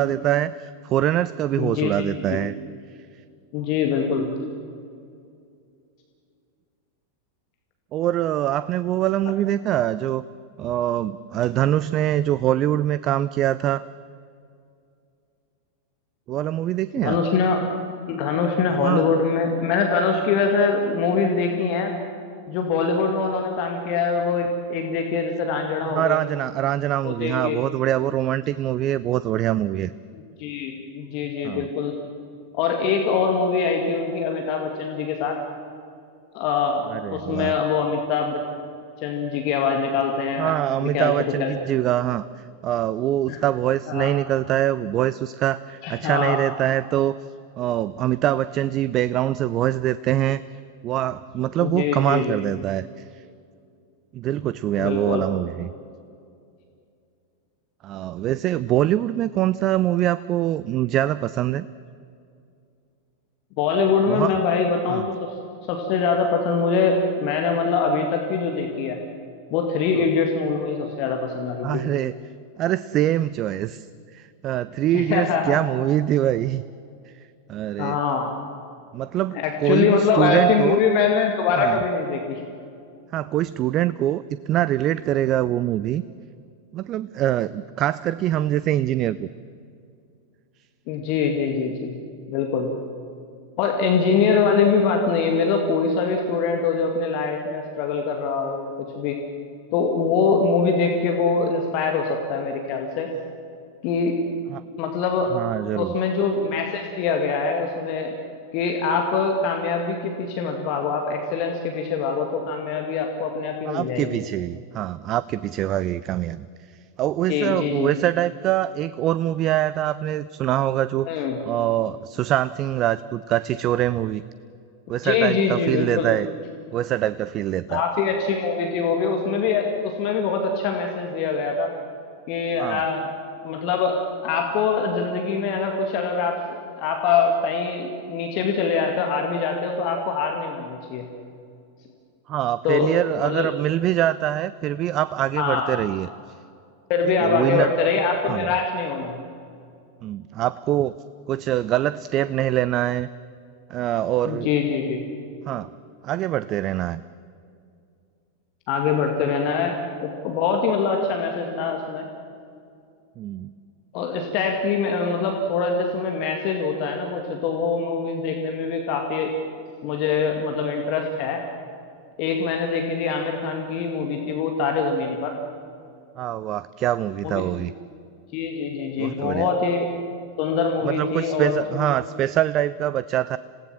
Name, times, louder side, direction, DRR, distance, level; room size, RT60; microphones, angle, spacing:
voice 1, 0.0-2.5 7.9-10.2 10.6-13.8 16.3-17.2 18.8-19.0 25.9-29.9 31.4-31.7 36.9-37.6 40.4-42.3 42.6-47.1 47.6-50.4 50.8-53.2 54.1-55.7 57.8-61.7 64.1-64.3 64.9-65.1 71.6-72.1 72.6-73.9 74.1-76.6 77.5-78.0 78.9-80.8 81.6-81.8 83.1-86.0 86.7-89.3 104.5-104.6 105.3-105.9 113.7-116.5 117.0-124.2 124.9-126.3 126.7-127.8 132.6-132.8 142.3-146.1 147.0-147.7 148.3-148.5 150.0-150.9 151.3-153.1 153.7-154.5 155.5-155.7 156.0-157.0 163.2-163.5 176.2-177.7 179.0-179.4 180.8-183.4, right 13 dB, 35° right, 17 dB, 0.5 m, -24 dB
voice 2, 1.6-2.4 3.5-4.3 17.0-17.6 18.1-21.9 22.5-26.2 27.0-27.6 30.1-32.0 32.5-35.4 36.3-36.9 37.1-38.4 39.0-40.5 40.8-41.1 41.4-41.5 43.3-43.4 43.9-44.1 45.8-46.4 51.6-52.4 54.8-55.2 63.6-65.3 65.7-69.0 69.5-71.8 74.9-75.6 77.8-78.3 79.3-82.4 90.9-91.9 92.3-92.7 93.6-98.7 99.0-99.2 99.7-103.1 103.8-104.2 104.8-105.3 105.7-108.1 108.5-114.2 117.3-118.0 121.1-121.4 125.0-126.2 127.7-131.7 132.3-133.1 133.4-141.1 142.6-142.9 143.2-143.5 145.4-145.7 146.9-149.2 154.2-155.0 158.7-162.1 163.9-169.3 169.8-171.4 172.2-175.3 177.2-177.5 178.3-179.9 180.4-181.8, left 5 dB, 45° left, 3 dB, 2.2 m, -23 dB
27.0 x 18.0 x 7.4 m, 2.4 s
figure-of-eight pair, 90°, 0 cm